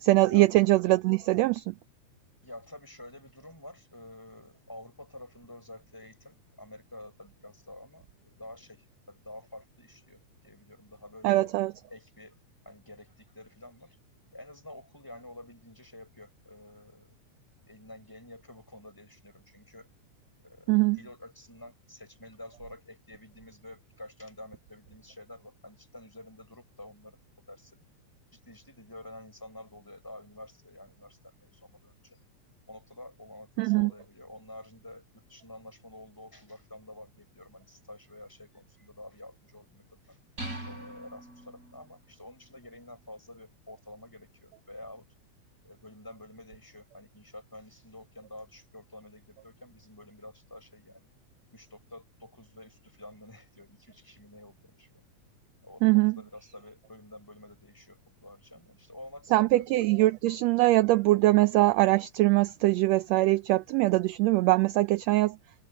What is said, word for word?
Sen yeterince hazırladığını hissediyor musun? Ya tabii şöyle bir durum var. Ee, Avrupa tarafında özellikle eğitim, Amerika'da biraz daha ama daha şey, daha farklı işliyor diye biliyorum. Daha böyle Evet, evet. ek bir hani gereklilikleri falan var. En azından okul yani olabildiğince şey yapıyor. Ee, elinden geleni yapıyor bu konuda diye düşünüyorum. Çünkü Hı hı. dil açısından seçmeli ders olarak ekleyebildiğimiz ve birkaç tane devam ettirebildiğimiz şeyler var. Hani cidden üzerinde durup da onları, bu dersi ciddi ciddi dili öğrenen insanlar da oluyor. Daha üniversite yani üniversiteden mezun olmadan önce. O noktada olanaklı Hı hı. sağlayabiliyor. Onun haricinde yurt dışında anlaşmalı olduğu okullar falan da var diye biliyorum. Hani staj veya şey konusunda daha bir yardımcı olduğunu da Erasmus tarafında ama işte onun dışında gereğinden fazla bir ortalama gerekiyor. Veyahut bölümden bölüme değişiyor. Hani inşaat mühendisliğinde okuyan daha düşük bir ortalamaya gidebiliyorken bizim bölüm biraz daha şey yani üç nokta dokuz ve üstü falan mı ne diyor? iki üç kişi mi ne oluyormuş. O Hı hı. noktada biraz tabii bölümden bölüme de değişiyor okul haricinde. İşte olanak Sen peki sağlıyor. yurt dışında ya da burada mesela araştırma stajı vesaire hiç yaptın mı ya da düşündün mü? Ben mesela geçen yaz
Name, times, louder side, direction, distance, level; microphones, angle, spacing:
voice 1, 0.0-1.7 11.2-11.7 20.7-21.0 33.6-33.9 55.8-56.2 59.3-65.4, right 18 dB, 80° right, 1.6 m, -22 dB
voice 2, 2.4-11.5 11.9-12.3 12.6-14.0 14.3-17.1 17.7-19.9 20.4-27.2 27.5-27.8 28.3-32.2 32.7-40.2 40.6-45.1 45.6-51.1 51.5-55.0 55.6-59.7, left 1 dB, 5° left, 6.1 m, -49 dB
sound 1, 40.4-42.0, right 1 dB, 25° right, 7.0 m, -41 dB
omnidirectional pair, 3.3 m